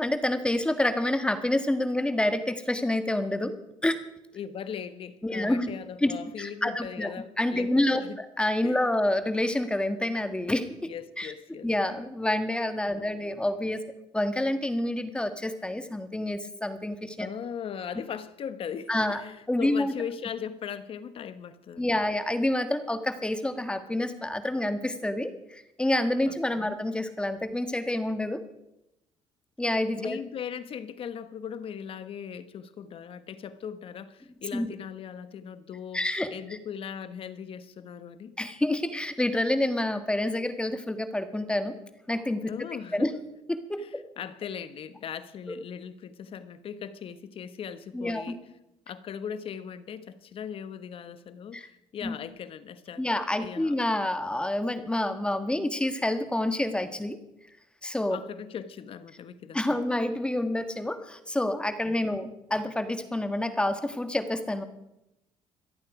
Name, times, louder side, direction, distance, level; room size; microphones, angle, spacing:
voice 1, 0.0-3.5 3.8-4.0 5.2-5.7 6.0-7.1 7.4-8.0 8.4-10.7 11.2-11.3 11.6-13.8 14.1-17.3 18.9-19.2 19.5-19.9 21.8-28.4 29.6-30.2 34.5-34.7 35.9-36.3 38.4-41.7 42.1-42.5 42.9-43.1 43.5-44.0 45.5-45.6 47.9-48.3 51.5-51.7 52.0-52.2 53.0-57.2 57.8-58.2 59.5-64.6, left 1 dB, 10° left, 1.6 m, -28 dB
voice 2, 4.3-8.2 8.6-8.8 10.8-11.7 12.9-13.2 17.2-22.0 26.3-26.8 30.0-36.0 36.3-38.3 42.5-43.1 43.8-48.4 48.9-53.8 58.1-59.8 61.8-62.2, left 8 dB, 50° left, 1.2 m, -39 dB
26.0 x 8.9 x 5.0 m
cardioid pair, 105°, 12 cm